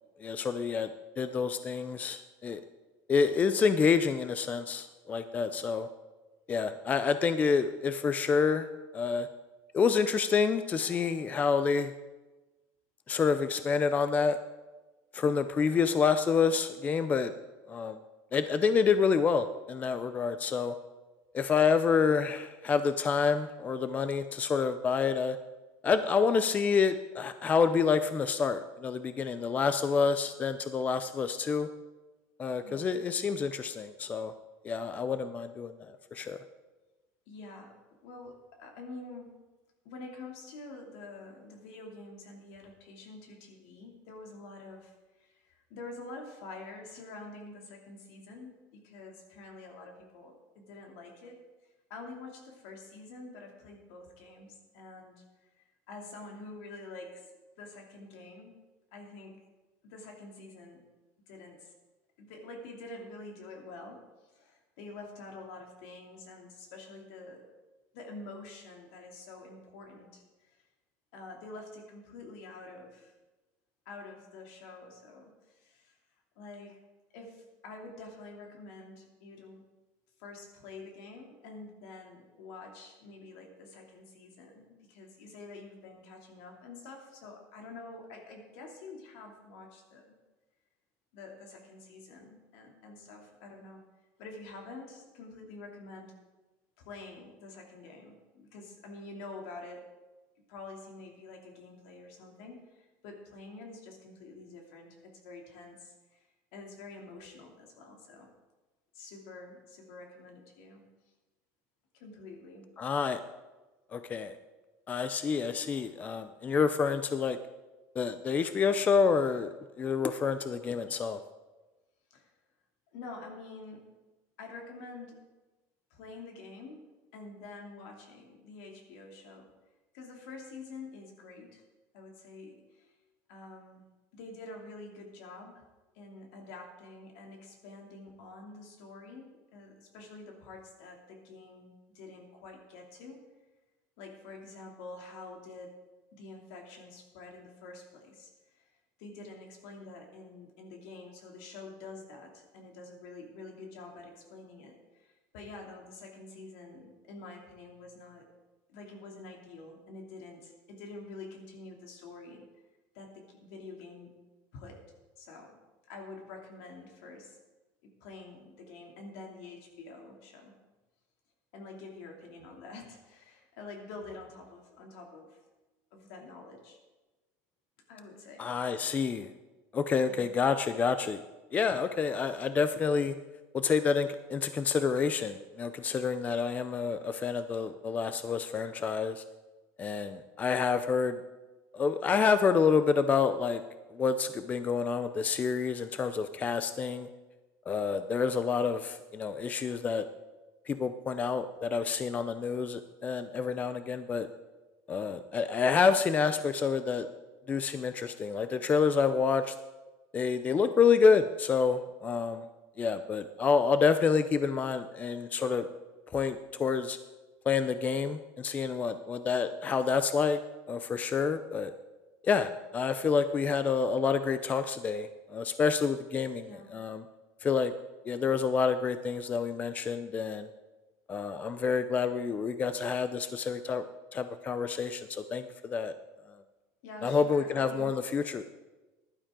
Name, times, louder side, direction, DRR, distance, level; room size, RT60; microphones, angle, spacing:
voice 1, 0.2-0.9 1.2-2.6 3.1-5.9 6.5-9.3 9.7-11.9 13.1-14.4 15.1-17.3 17.7-18.0 18.3-20.7 21.3-25.4 25.8-31.7 32.4-34.3 34.6-36.4 112.8-113.2 113.9-114.4 114.9-117.4 118.0-121.2 178.4-179.3 179.7-181.2 181.5-183.1 183.5-189.2 189.8-191.2 191.7-193.6 193.9-197.1 197.7-200.1 200.7-204.3 204.9-207.1 207.5-209.5 210.1-212.4 212.8-215.7 216.1-217.0 217.5-220.4 220.7-221.7 222.2-227.0 227.4-227.7 228.1-230.5 231.1-233.8 234.1-235.9 237.0-238.4, left 5 dB, 25° left, 11 dB, 0.5 m, -28 dB
voice 2, 37.3-39.3 39.8-51.4 51.9-57.3 57.6-58.5 58.9-59.4 59.8-60.9 61.3-61.7 62.2-67.4 67.9-70.6 71.1-73.1 73.8-76.0 76.4-76.8 77.1-79.6 80.2-90.1 91.1-93.8 94.2-96.2 96.8-99.9 100.5-108.3 108.9-110.9 111.9-112.7 122.1-122.3 122.9-124.0 124.4-125.2 125.9-129.5 129.9-131.6 131.9-132.9 133.3-133.8 134.1-135.6 135.9-143.3 144.0-145.8 146.1-148.6 149.0-158.3 158.7-162.4 162.9-164.1 164.5-164.8 165.2-165.6 165.9-167.4 167.8-170.5 171.5-175.4 175.9-176.8 177.9-178.5 180.0-180.3 226.4-226.7 236.8-238.0, left 3 dB, 85° left, 2 dB, 2.7 m, -47 dB
15.0 x 11.5 x 3.7 m, 1.2 s
cardioid pair, 145°, 6 cm